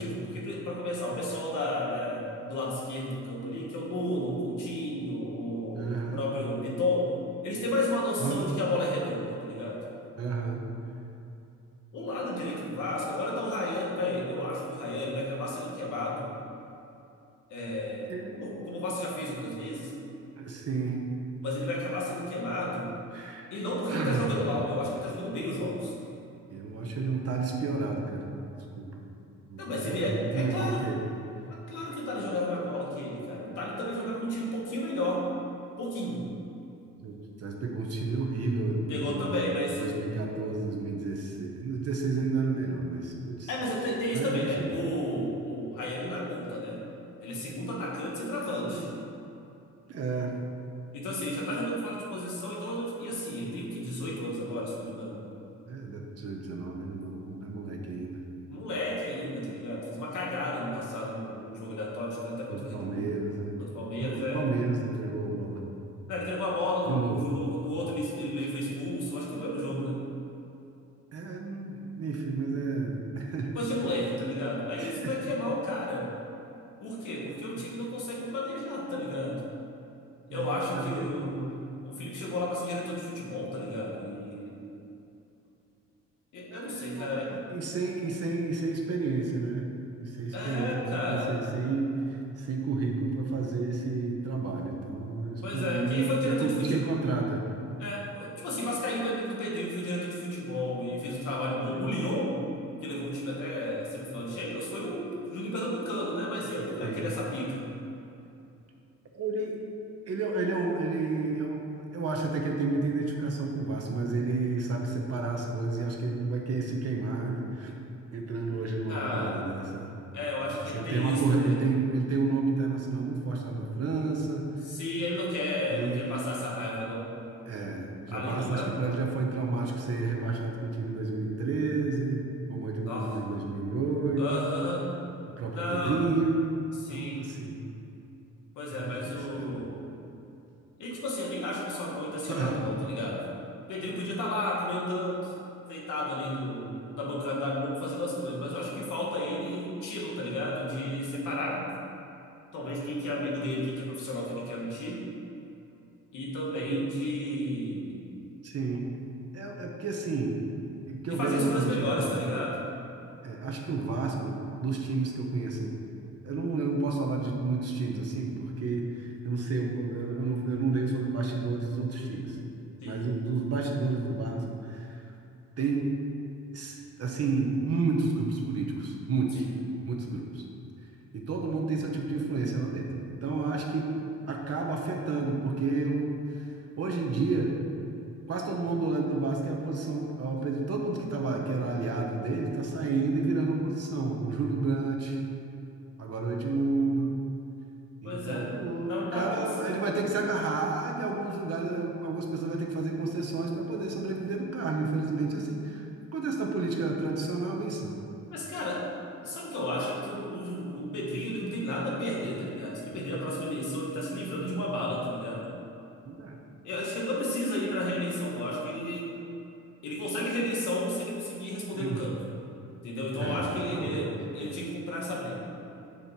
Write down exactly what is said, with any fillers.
Para começar, o pessoal da, da- do lado esquerdo do campo ali, que é o Nuno, o Coutinho, o Aham, próprio Piton, eles têm mais uma noção de que a bola é redonda, tá ligado? aham. O lado direito do Vasco, agora tá o Ryan, velho. Eu acho que o Ryan vai acabar sendo queimado. É, como, como o Vasco já fez outras vezes, Sim. mas ele vai acabar sendo queimado. E não porque ele tá jogando mal, eu acho que ele tá jogando bem os jogos. Eu acho ele um Thales piorado, cara. Desculpa. Não, mas ele é, é Tem que claro, meter. é claro que o Thales jogava mais bola que ele, cara. O Thales também jogava com um time um pouquinho melhor. Um pouquinho. O Thales pegou um time horrível em Pegou também, mas. dois mil e quatorze, dois mil e dezesseis. No dezesseis ainda era melhor, mas É, mas tem, tem isso também, né? O, o Ryan não dá conta, né? Ele é segundo atacante e centroavante. é, Então, assim, ele já tá jogando fora de posição, então, e assim, ele tem que dezoito anos agora, se não me engano. é, deve ter dezenove, ele não é moleque ainda. Moleque ainda, tá ligado? Fez uma cagada no passado no jogo aleatório, acho que até contra Contra o o Palmeiras, né? contra o Palmeiras, O é. Palmeiras entregou a bola. Não, ele teve uma bola De no novo. jogo, o outro ele, ele foi expulso, acho que não vai pro jogo, né? É, enfim, mas é. Mas de moleque, tá ligado? Aí isso vai queimar o cara. Por quê? Porque o time não consegue planejar, tá ligado? Eu acho que o, o Felipe chegou lá pra ser diretor de futebol, tá ligado? E, eu não sei, cara. E sem, e sem, e sem experiência, né? E sem É, experiência, sem, cara. sem, sem currículo para fazer esse trabalho. Então, eles Pois é, quem foi diretor de quem futebol? contrata. É, tipo assim, Vascaíno ele não perdeu que foi diretor de futebol e fez um trabalho bom. O Lyon, que levou o time até a semifinal de Champions, foi o Júlio Pernambucano, né? Mas é, é aquele essa pica. Ele, ele, é- ele, é um- ele, eu, eu acho até que ele tem muita identificação com o Vasco, mas ele sabe separar as coisas e acho que ele não vai querer se queimar entrando hoje numa parada Ah, dessa. é, eu acho que Ele tem tem uma isso coisa, ele também. tem, ele tem um nome internacional muito forte lá na França. Se ele não quer, não quer E passar essa raiva, não. é, já Além do. basta, acho que para ele já foi traumático ser rebaixado com o time em dois mil e treze, como ele passou em Nossa. dois mil e oito, Aham. o próprio Não, Robinho. Então, sim. assim, Pois é, mas o. Ele, tipo assim, eu nem acho que só foi intencionado, não, tá ligado? Pedrinho podia estar lá, comentando, deitado ali no, na bancada da Globo, fazendo as coisas, mas eu acho que falta ele um tiro, tá ligado? De separar, talvez, quem que é amigo dele, quem que é profissional, quem que é mentira. E também de. sim. É, é porque assim, o que De eu fazer vejo no escolhas melhores, tá futebol, ligado? é, acho que o Vasco, dos times que eu conheço, eu não, eu não posso falar de muitos times assim, porque eu não sei, eu, eu não, eu não leio sobre bastidores dos outros times. Mas o- Sim. dos bastidores do Vasco, tem, assim, muitos grupos políticos, muitos, Sim. muitos grupos. E todo mundo tem seu tipo de influência lá dentro. Então eu acho que acaba afetando, porque eu- hoje em dia, quase todo mundo do lado do Vasco é a posição, a oposição. Todo mundo que, tava, que era aliado dele está saindo e virando oposição. O Júlio Brandt, agora o Edmundo. Pois é. Então, o Não, cara, ele vai ter que se agarrar em alguns lugares, algumas pessoas vão ter que fazer concessões para poder sobreviver no cargo, infelizmente, assim. Acontece na política tradicional, é isso. mas, cara, sabe o que eu acho? Que o, o Pedrinho ele não tem nada a perder, tá ligado? Se ele perder a próxima eleição, ele tá se livrando de uma bala, tá ligado? Eu acho que ele não precisa ir pra reeleição, eu acho que ele, ele consegue reeleição se ele conseguir responder no campo. Entendeu? Então eu acho que ele, ele, ele tinha que comprar essa briga.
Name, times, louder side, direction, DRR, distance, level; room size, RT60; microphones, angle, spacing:
voice 1, 0.0-7.1 7.4-9.8 11.9-16.3 17.5-19.9 21.4-22.9 23.5-26.0 29.6-30.9 31.5-35.4 35.8-36.2 38.9-39.8 43.5-46.8 47.2-48.9 50.9-55.2 58.5-63.1 63.6-64.5 66.1-70.1 73.5-76.1 76.8-79.4 80.3-84.6 86.3-87.4 90.3-91.5 95.4-96.8 97.8-102.4 102.8-107.7 118.9-119.5 120.1-121.7 124.6-127.1 128.1-128.8 132.8-133.1 134.2-134.9 135.5-136.0 136.7-137.3 138.6-139.9 140.8-143.3 143.7-145.3 145.7-151.7 152.5-155.1 156.1-158.1 161.1-162.6 172.8-173.0 179.3-179.5 198.0-198.5 198.9-199.8 208.3-208.9 209.2-215.5 216.6-219.2 219.8-222.2 222.8-225.5, left 1 dB, 80° left, -3 dB, 2.1 m, -32 dB
voice 2, 5.7-6.2 8.2-8.5 10.2-10.6 12.5-12.6 18.1-18.5 20.4-21.0 23.1-23.5 23.9-24.3 26.5-28.3 28.8-29.0 29.5-31.0 37.0-39.3 39.8-43.5 44.1-44.7 48.5-48.9 49.9-50.3 55.7-58.2 62.5-63.5 64.0-65.7 66.9-67.3 71.1-73.5 74.8-75.1 80.3-81.1 86.5-97.5 101.7-101.9 106.8-107.1 109.1-109.5 110.1-111.7 111.9-117.7 118.1-120.0 120.4-124.4 125.7-126.2 127.5-132.2 132.5-134.5 135.4-136.5 136.9-137.6 138.7-139.5 142.3-142.6 151.4-151.6 156.6-156.8 158.4-158.9 159.3-160.4 160.9-162.1 163.2-165.7 166.2-172.4 172.8-174.9 175.6-175.8 176.5-179.4 179.8-180.4 181.1-183.9 184.3-186.5 186.8-187.5 188.3-195.2 196.0-197.1 198.0-205.9 206.1-207.9 216.0-216.4 221.7-222.0 223.2-223.4 223.7-224.1, right 3 dB, 55° right, 1 dB, 1.5 m, -31 dB
7.1 x 6.9 x 6.0 m, 2.7 s
cardioid pair, 90°, 30 cm